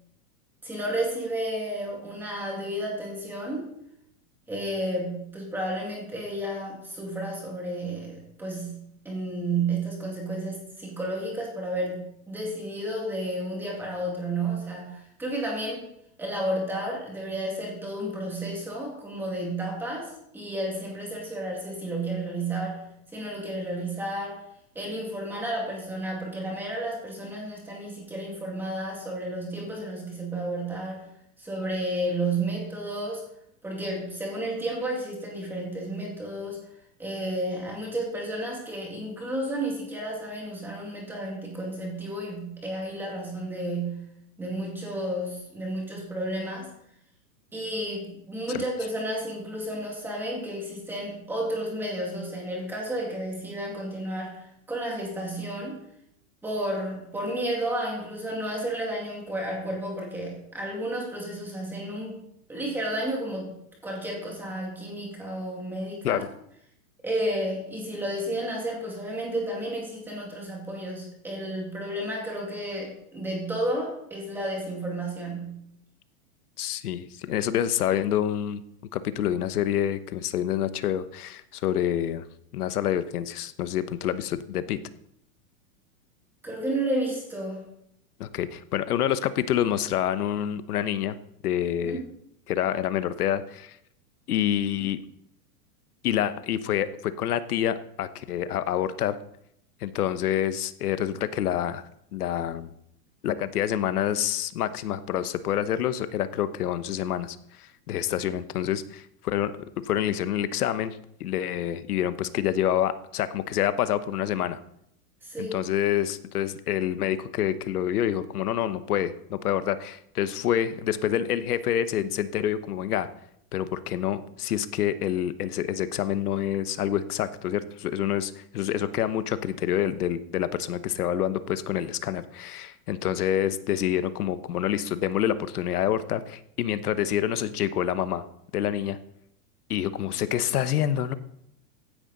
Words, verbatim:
si no recibe una debida atención, eh, pues probablemente ella sufra sobre, pues, en estas consecuencias psicológicas por haber decidido de un día para otro, ¿no? O sea, creo que también el abortar debería de ser todo un proceso como de etapas y el siempre cerciorarse si lo quiere realizar, si no lo quiere realizar, el informar a la persona, porque la mayoría de las personas no están ni siquiera informadas sobre los tiempos en los que se puede abortar, sobre los métodos, porque según el tiempo existen diferentes métodos. Eh, hay muchas personas que incluso ni siquiera saben usar un método anticonceptivo y he ahí la razón de, de, muchos, de muchos problemas. Y muchas personas incluso no saben que existen otros medios, no sé, en el caso de que decidan continuar con la gestación por, por miedo a incluso no hacerle daño al cuerpo, porque algunos procesos hacen un ligero daño como cualquier cosa química o médica. Claro. Eh, y si lo deciden hacer, pues obviamente también existen otros apoyos. El problema creo que de todo es la desinformación. Sí, sí. En esos días estaba viendo un, un capítulo de una serie que me está viendo en H B O sobre una sala de urgencias. No sé si de pronto la has visto, de Pitt. Creo que no lo he visto. Ok, bueno, en uno de los capítulos mostraban un- una niña de, Ujú. que era, era menor de edad y, y, la, y fue, fue con la tía a, que, a, a abortar. Entonces, eh, resulta que la, la, la cantidad de semanas máxima para usted poder hacerlo so- era creo que once semanas de gestación. Entonces, fueron, fueron y le hicieron el examen y, le, y vieron pues que ya llevaba, o sea, como que se había pasado por una semana. Sí. Entonces, entonces el médico que, que lo vio dijo, como no, no, no puede, no puede abortar. Entonces fue, después del el jefe de él se, se enteró y dijo, como venga, pero ¿por qué no? Si es que el, el- ese examen no es algo exacto, ¿cierto? Eso, eso no es, eso, eso queda mucho a criterio del- del- de la persona que esté evaluando pues con el escáner. Entonces decidieron como, como no, listo, démosle la oportunidad de abortar. Y mientras decidieron eso, llegó la mamá de la niña y dijo, como, ¿usted qué está haciendo, no?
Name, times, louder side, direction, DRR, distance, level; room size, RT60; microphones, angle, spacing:
voice 1, 0.6-3.7 4.5-12.0 12.3-15.8 16.2-22.8 23.1-24.4 24.7-31.0 31.4-33.2 33.6-36.6 37.0-44.0 44.4-46.7 47.5-55.8 56.4-62.2 62.5-63.5 63.8-66.2 67.0-75.6 86.4-87.6 91.8-92.1 115.2-115.6, right 1 dB, 5° right, -1 dB, 2.2 m, -32 dB
voice 2, 76.6-78.6 78.9-82.2 82.5-84.8 88.2-91.2 91.4-92.0 92.5-93.8 94.3-95.0 96.0-99.2 99.8-101.8 102.1-102.7 103.2-109.5 109.8-114.6 115.4-123.1 123.5-138.2 138.5-139.0 139.7-141.1, left 11 dB, 85° left, 13 dB, 1.1 m, -27 dB
15.5 x 10.0 x 4.1 m, 0.74 s
supercardioid pair, 180°, 44 cm